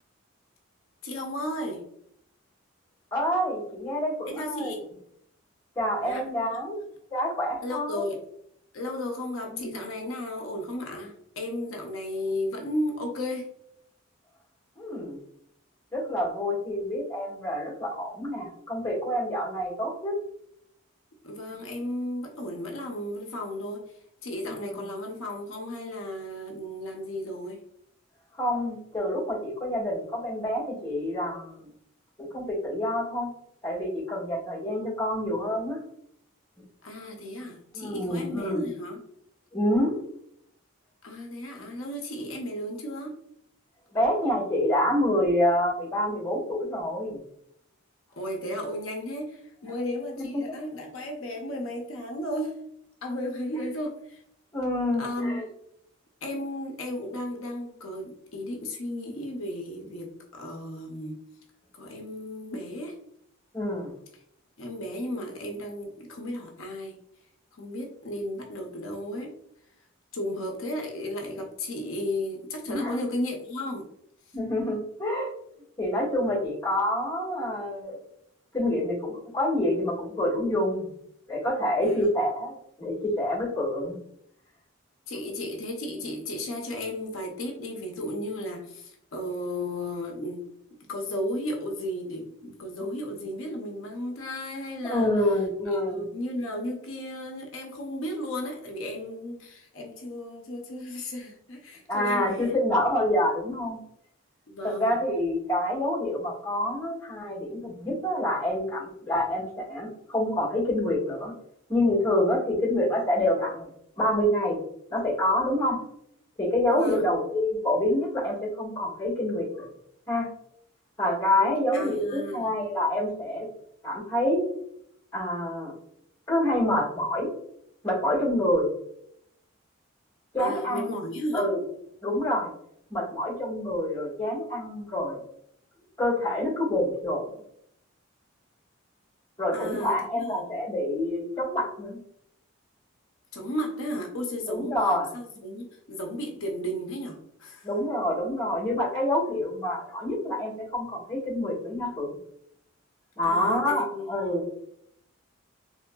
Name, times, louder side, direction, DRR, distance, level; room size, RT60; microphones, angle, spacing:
voice 1, 1.0-1.8 4.3-4.8 6.0-6.2 7.6-8.2 8.7-13.5 21.2-23.8 24.2-27.6 36.8-39.0 41.0-43.2 48.2-52.6 53.0-54.2 55.0-55.4 56.2-61.2 61.7-63.0 64.6-67.0 67.5-69.3 70.1-73.9 74.3-74.4 81.8-82.1 85.1-90.5 90.9-95.4 95.7-102.6 104.5-105.0 116.7-117.1 121.7-122.5 130.4-131.5 139.5-140.5 143.3-144.7 145.1-147.7 153.2-154.1, left 1 dB, 75° left, 1 dB, 0.6 m, -34 dB
voice 2, 3.1-4.7 5.7-6.8 7.1-8.1 9.5-9.8 14.8-15.2 15.9-20.1 24.5-24.8 28.4-31.7 32.2-33.3 33.6-35.8 37.7-38.7 39.5-40.0 43.9-47.2 49.6-49.7 50.2-50.5 54.5-55.4 63.5-63.9 72.7-72.9 74.3-75.3 75.8-78.0 78.5-80.9 81.3-82.5 82.8-83.9 94.8-96.0 101.9-103.8 104.6-111.3 111.7-113.7 114.0-114.6 114.9-115.8 116.4-119.7 120.1-120.3 121.0-123.5 123.8-124.4 125.1-125.7 126.3-127.3 127.8-128.7 130.3-130.9 131.3-131.6 132.0-132.5 132.9-135.2 136.0-137.2 139.4-142.0 144.5-145.1 147.6-152.1 153.2-154.5, left 1 dB, 15° left, -7 dB, 1.5 m, -27 dB
3.7 x 3.1 x 2.2 m, 0.71 s
head